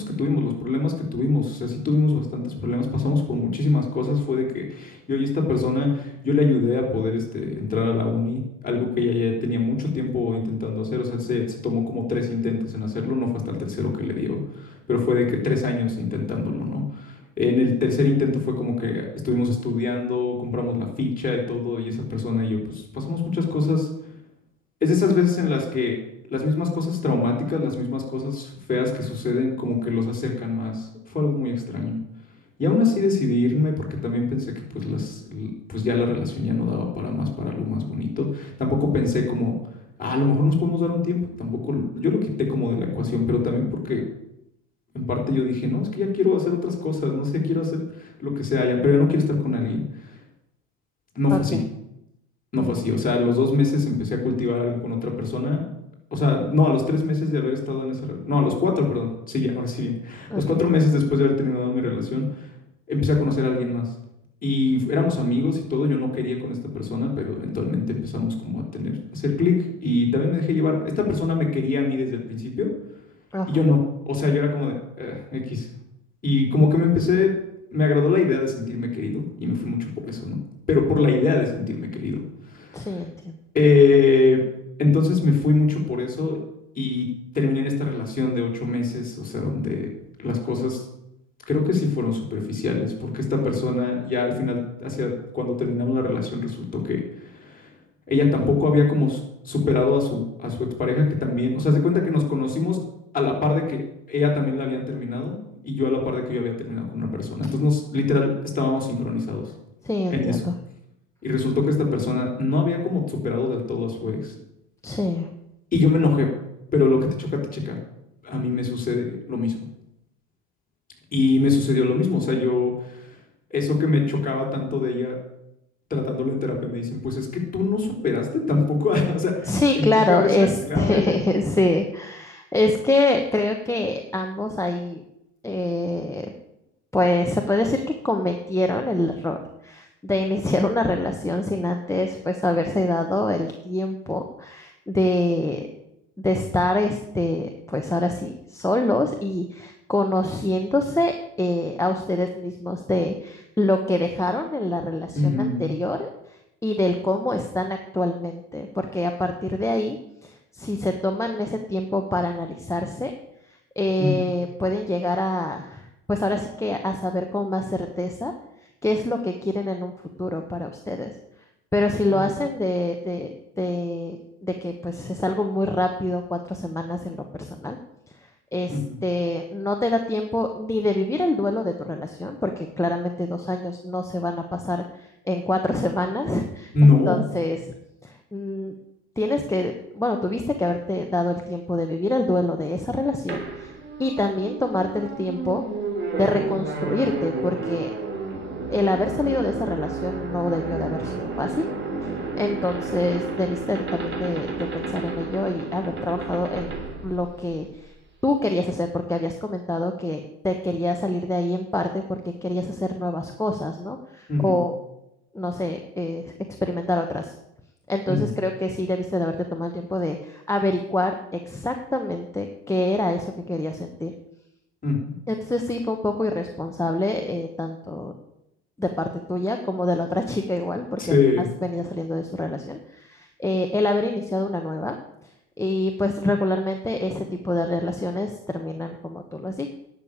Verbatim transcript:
que tuvimos, los problemas que tuvimos, o sea, sí tuvimos bastantes problemas, pasamos por muchísimas cosas, fue de que yo y esta persona, yo le ayudé a poder este, entrar a la uni, algo que ella ya tenía mucho tiempo intentando hacer, o sea, se, se tomó como tres intentos en hacerlo, no fue hasta el tercero que le dio, pero fue de que tres años intentándolo, ¿no? En el tercer intento fue como que estuvimos estudiando, compramos la ficha y todo, y esa persona y yo, pues, pasamos muchas cosas. Es de esas veces en las que las mismas cosas traumáticas, las mismas cosas feas que suceden, como que los acercan más. Fue algo muy extraño. Y aún así decidí irme porque también pensé que pues, las, pues ya la relación ya no daba para más, para algo más bonito. Tampoco pensé como, ah, a lo mejor nos podemos dar un tiempo. Tampoco, yo lo quité como de la ecuación, pero también porque en parte yo dije, no, es que ya quiero hacer otras cosas, no sé, quiero hacer lo que sea, ya, pero ya no quiero estar con alguien. No fue así. No fue así. O sea, a los dos meses empecé a cultivar algo con otra persona. O sea, no, a los tres meses de haber estado en esa... No, a los cuatro, perdón. Sí, ahora sí. A los cuatro meses después de haber terminado mi relación, empecé a conocer a alguien más. Y éramos amigos y todo. Yo no quería con esta persona, pero eventualmente empezamos como a tener... a hacer clic. Y también me dejé llevar. Esta persona me quería a mí desde el principio. Ajá. Y yo no. O sea, yo era como de... Eh, X. Y como que me empecé... Me agradó la idea de sentirme querido. Y me fui mucho por eso, ¿no? Pero por la idea de sentirme querido. Sí, entiendo. Eh... Entonces me fui mucho por eso y terminé en esta relación de ocho meses, o sea, donde las cosas creo que sí fueron superficiales, porque esta persona ya al final, hacia cuando terminamos la relación, resultó que ella tampoco había como superado a su, a su expareja, que también, o sea, se cuenta que nos conocimos a la par de que ella también la habían terminado y yo a la par de que yo había terminado con una persona. Entonces, nos, literal, estábamos sincronizados. Sí, en eso. Y resultó que esta persona no había como superado del todo a su ex. Sí. Y yo me enojé, pero lo que te choca, te checa. A mí me sucede lo mismo. Y me sucedió lo mismo. O sea, yo, eso que me chocaba tanto de ella, tratándolo en terapia, me dicen, pues es que tú no superaste tampoco. O sea, sí, claro. Es, sí. Es que creo que ambos ahí, eh, pues se puede decir que cometieron el error de iniciar una relación sin antes, pues, haberse dado el tiempo de, de estar, este, pues ahora sí, solos y conociéndose eh, a ustedes mismos de lo que dejaron en la relación mm. anterior y del cómo están actualmente, porque a partir de ahí, si se toman ese tiempo para analizarse, eh, mm. pueden llegar a, pues ahora sí que a saber con más certeza qué es lo que quieren en un futuro para ustedes. Pero si lo hacen de, de, de, de que pues es algo muy rápido, cuatro semanas en lo personal, este, no te da tiempo ni de vivir el duelo de tu relación, porque claramente dos años no se van a pasar en cuatro semanas. No. Entonces, tienes que, bueno, tuviste que haberte dado el tiempo de vivir el duelo de esa relación y también tomarte el tiempo de reconstruirte, porque el haber salido de esa relación no debió de haber sido fácil. Entonces debiste también de, de pensar en ello y haber trabajado en lo que tú querías hacer, porque habías comentado que te querías salir de ahí en parte porque querías hacer nuevas cosas, ¿no? Uh-huh. O, no sé, eh, experimentar otras. Entonces uh-huh. creo que sí debiste de haberte tomado el tiempo de averiguar exactamente qué era eso que querías sentir. Uh-huh. Entonces sí fue un poco irresponsable, eh, tanto de parte tuya como de la otra chica igual, porque sí. has venido saliendo de su relación, eh, el haber iniciado una nueva, y pues regularmente ese tipo de relaciones terminan como tú lo has dicho,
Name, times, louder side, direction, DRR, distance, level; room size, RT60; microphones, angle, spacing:
voice 1, 0.0-23.9 24.8-26.0 26.3-32.0 32.6-39.5 40.0-44.0 44.9-50.1 51.2-51.6 52.5-55.7 56.1-62.5 62.9-63.9 64.4-69.6 69.8-72.7 73.4-75.7 76.2-77.3 77.7-80.4 80.7-82.9 83.5-84.4 84.8-86.4 86.8-87.1 87.3-89.8 90.2-90.8 91.5-97.7 98.1-102.8 103.1-103.8 104.1-105.4 105.6-109.5 110.1-110.4 111.2-114.4 115.7-116.3 116.7-117.8 118.2-119.5 121.1-123.1 123.5-125.2 125.9-131.2 155.1-155.7 164.0-164.2 172.1-172.2 178.7-179.0 186.7-187.2 214.3-214.6 218.1-218.3 224.8-225.1 231.0-231.5, left 4 dB, 25° left, 0 dB, 4.2 m, -23 dB
voice 2, 51.3-51.6 52.6-52.8 60.3-60.6 73.3-73.7 82.7-83.4 109.8-110.5 114.8-115.3 129.5-135.0 135.4-136.3 136.9-139.4 139.6-145.7 146.2-160.0 160.2-163.1 163.8-168.3 168.8-169.9 170.2-171.1 171.7-177.8 178.5-187.6 188.0-188.7 189.2-193.7 194.0-195.6 196.1-197.9 198.7-201.7 202.0-206.8 207.0-207.9 208.2-214.8 215.3-216.3 216.6-217.3 217.9-221.1 221.5-224.1 225.3-228.1 228.8-231.2 231.6-235.0 235.6-239.7, left 2 dB, 10° left, 4 dB, 1.2 m, -25 dB
sound 1, 193.3-207.8, right 3 dB, 35° right, 3.1 m, -31 dB
10.5 x 6.9 x 8.9 m, 0.82 s
supercardioid pair, 95°, 33 cm